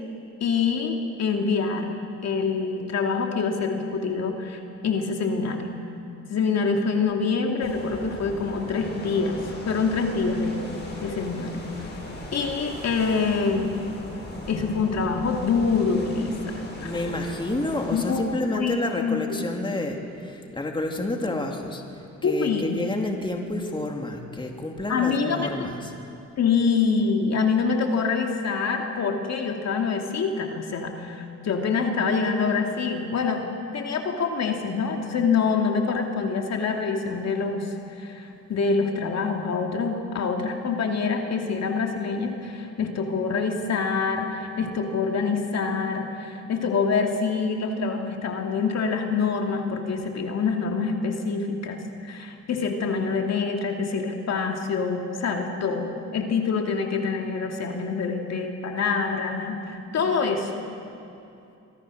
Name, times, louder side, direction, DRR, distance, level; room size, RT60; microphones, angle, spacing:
voice 1, 0.4-1.9 2.2-5.7 6.3-9.4 9.7-10.7 11.0-11.6 12.3-13.7 14.5-17.1 17.9-18.7 19.0-19.3 22.2-22.8 24.9-25.7 26.4-33.5 33.7-60.6, left 5 dB, 60° left, 2 dB, 2.7 m, -26 dB
sound 1, 7.6-18.2, left 1 dB, 35° left, 6.9 m, -39 dB
voice 2, 16.8-25.9, left 2 dB, 15° left, 2 dB, 2.9 m, -29 dB
26.5 x 22.5 x 6.4 m, 2.7 s
cardioid pair, 90°, 30 cm